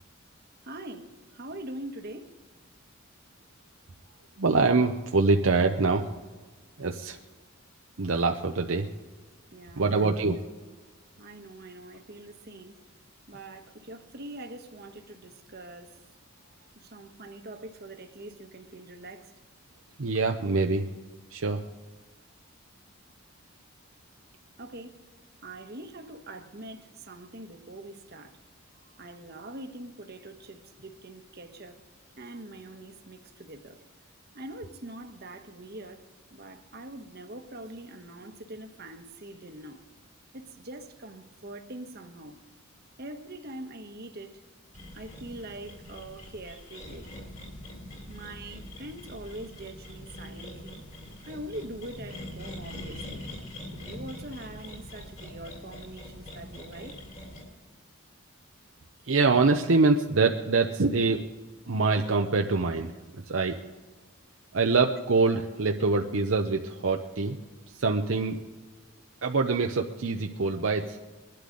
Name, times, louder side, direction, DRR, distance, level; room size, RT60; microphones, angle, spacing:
voice 1, 0.6-1.1 1.3-2.3 9.5-10.3 11.2-12.7 13.3-15.9 16.7-19.3 24.6-24.9 25.4-28.3 29.0-31.8 32.2-33.8 34.3-36.0 36.3-39.8 40.3-42.4 43.0-44.4 44.9-47.1 48.1-50.8 51.2-53.2 53.7-57.0, right 1 dB, 50° right, 6 dB, 1.2 m, -43 dB
voice 2, 4.4-6.1 6.8-7.2 8.0-8.9 9.8-10.4 20.0-20.9 21.3-21.6 59.1-61.2 61.7-63.6 64.5-67.4 67.7-68.4 69.2-71.0, right 3 dB, 70° right, 4 dB, 0.7 m, -24 dB
sound 1, 44.7-57.4, left 1 dB, 35° left, 3.1 m, -43 dB
21.0 x 12.0 x 3.9 m, 1.3 s
head